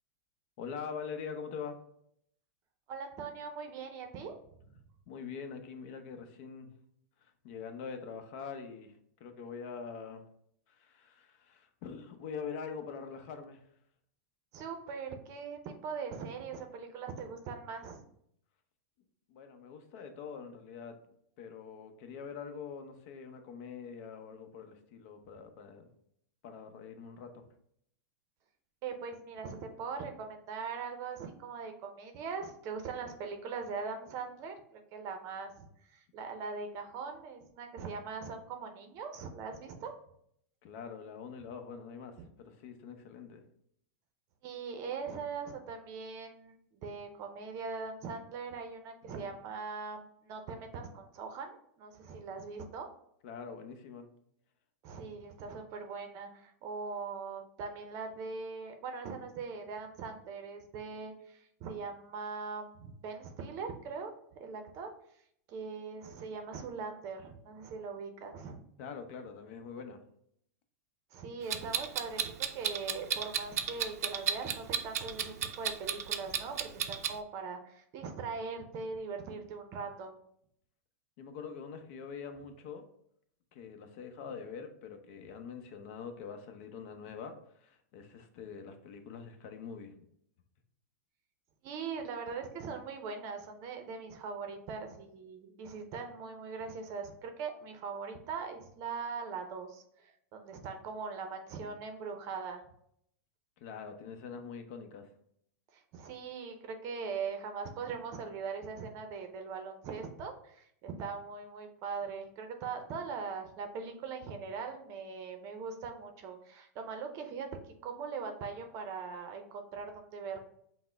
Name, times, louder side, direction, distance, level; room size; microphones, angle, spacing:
voice 1, 0.6-1.8 5.1-6.7 7.2-10.2 10.7-13.6 19.3-21.0 21.4-25.9 26.4-27.4 40.6-43.4 53.2-54.1 68.8-70.0 81.2-82.8 83.5-90.0 103.6-105.1, left 6 dB, 55° left, 0.7 m, -44 dB
voice 2, 2.9-4.3 14.5-18.0 28.8-39.9 42.2-42.3 44.4-52.9 54.8-64.1 64.4-64.9 65.5-68.6 71.1-80.1 91.6-102.6 105.7-117.5 117.8-120.4, right 5 dB, 40° right, 0.6 m, -41 dB
Clock, 71.5-77.2, right 8 dB, 85° right, 0.4 m, -33 dB
5.7 x 2.1 x 3.3 m
hypercardioid pair, 135°, 8 cm